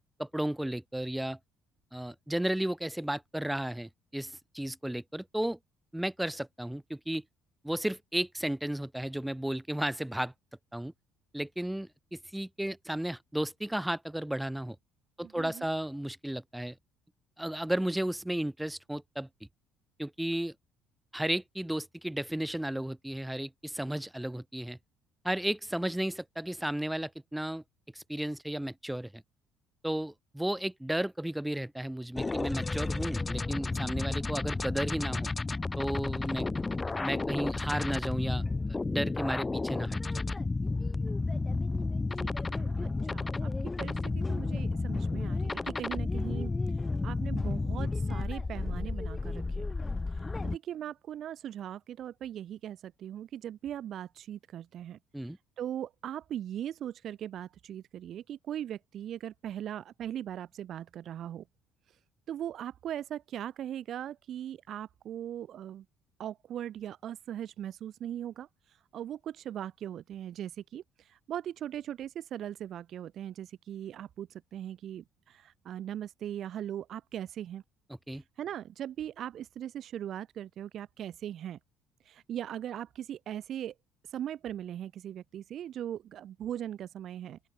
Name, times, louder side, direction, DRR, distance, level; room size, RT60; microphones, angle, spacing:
voice 1, 0.2-1.4 1.9-5.6 5.9-7.2 7.6-10.3 10.7-10.9 11.3-14.8 15.2-16.8 17.4-19.3 20.0-20.5 21.1-24.8 25.2-27.6 27.9-29.2 29.8-35.3 35.8-36.5 37.0-38.4 38.7-40.2 55.1-55.4 78.1-78.2, right 1 dB, 5° right, 1.1 m, -33 dB
voice 2, 15.2-15.6 42.2-46.5 47.0-49.7 50.4-55.0 55.6-61.4 62.3-65.8 66.2-68.5 68.9-70.8 71.1-77.6 78.4-81.6 82.1-83.7 84.1-87.4, right 10 dB, 45° right, 0.9 m, -39 dB
sound 1, 32.2-50.6, left 3 dB, 15° left, 0.4 m, -32 dB
open air
cardioid pair, 160°, 0 cm